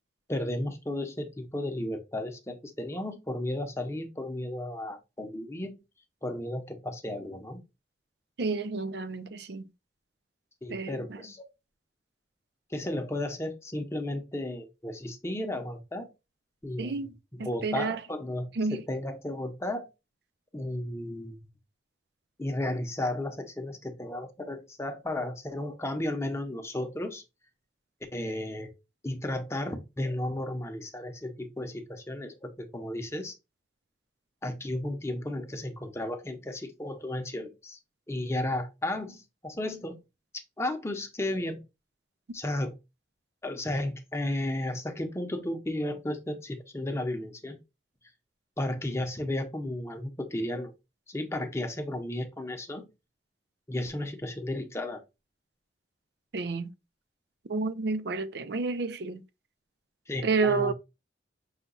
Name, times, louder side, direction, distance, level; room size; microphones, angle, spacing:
voice 1, 0.3-5.8 6.2-7.6 10.6-11.5 12.7-16.1 16.6-17.0 17.3-19.9 20.5-21.4 22.4-27.2 28.1-28.7 29.0-33.3 34.4-37.8 38.1-40.0 40.6-41.6 42.3-42.8 43.4-47.6 48.6-50.7 51.1-52.9 53.7-55.0 60.1-60.7, left 1 dB, 15° left, 0.7 m, -34 dB
voice 2, 8.4-9.7 10.7-11.2 16.8-17.1 17.4-18.0 18.6-18.8 56.3-56.7 57.5-59.2 60.2-60.7, right 4 dB, 65° right, 0.5 m, -30 dB
5.7 x 2.3 x 3.8 m
head